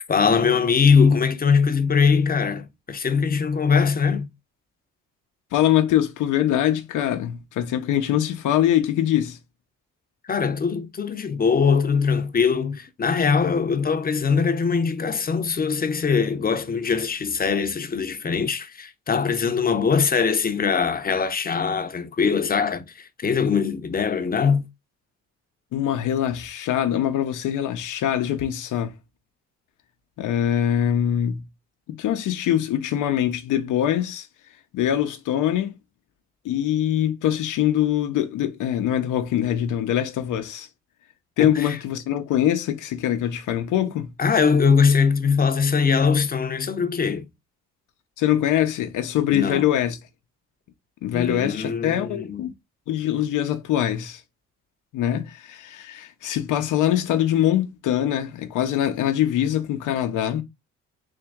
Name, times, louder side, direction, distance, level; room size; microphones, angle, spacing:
voice 1, 0.1-4.3 10.2-24.6 41.4-41.8 44.2-47.3 49.3-49.6 51.1-52.5, left 5 dB, 30° left, 0.7 m, -21 dB
voice 2, 5.5-9.4 25.7-28.9 30.2-31.4 31.9-34.3 34.7-35.8 36.4-40.7 41.4-44.1 48.2-50.0 51.0-52.5 52.9-54.2 54.9-60.4, left 11 dB, 85° left, 0.7 m, -23 dB
3.6 x 2.9 x 3.5 m
cardioid pair, 90°, 30 cm